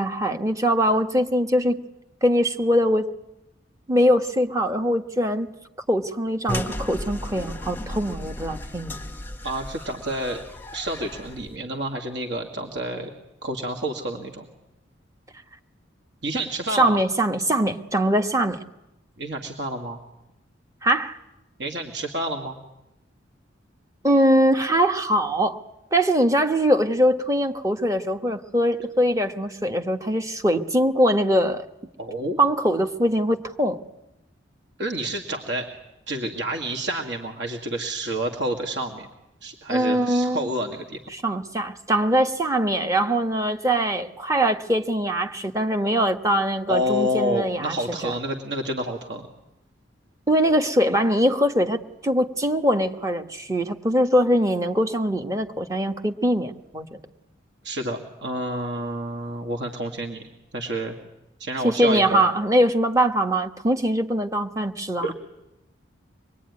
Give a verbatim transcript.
嗨，你知道吧？我最近就是跟你说的，我没有睡好，然后我居然口腔里长了个口腔溃疡，好痛啊！我的老天爷！啊，是长在上嘴唇里面的吗？还是那个长在口腔后侧的那种？影响你吃饭了吗？上面、下面、下面长在下面，影响吃饭了吗？哈，影响你吃饭了吗？嗯，还好。但是你知道，就是有些时候吞咽口水的时候，或者喝喝一点什么水的时候，它是水经过那个哦，窗口的附近会痛。那你是长在这个牙龈下面吗？还是这个舌头的上面？是还是后嗯，颚那个地方？上下长在下面，然后呢，在快要贴近牙齿，但是没有到那个中间的哦，那牙好疼，齿这儿。那个那个真的好疼。因为那个水吧，你一喝水，它就会经过那块儿的区域，它不是说是你能够像里面的口腔一样可以避免的我觉得。是的，嗯，我很同情你，但是先让我谢谢笑一会儿。你哈，那有什么办法吗？同情是不能当饭吃的哈。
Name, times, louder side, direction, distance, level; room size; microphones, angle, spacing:
voice 1, 0.0-1.8 2.2-3.1 3.9-5.5 5.9-8.9 16.8-18.6 20.8-21.2 24.0-25.6 25.9-31.7 32.4-33.8 39.7-40.5 41.1-48.1 50.3-57.0 61.6-65.1, equal, 15° right, 1.2 m, -22 dB
sound 1, 6.5-11.6, left 1 dB, 10° left, 1.1 m, -35 dB
voice 2, 9.4-10.4 10.7-13.1 13.4-14.4 16.2-17.0 19.2-20.0 21.6-22.6 32.0-32.4 34.8-35.7 36.1-39.1 39.4-41.0 46.7-49.3 57.6-60.2 60.5-60.9 61.4-62.2 65.0-65.1, right 1 dB, 65° right, 2.1 m, -29 dB
25.0 x 22.0 x 9.6 m
head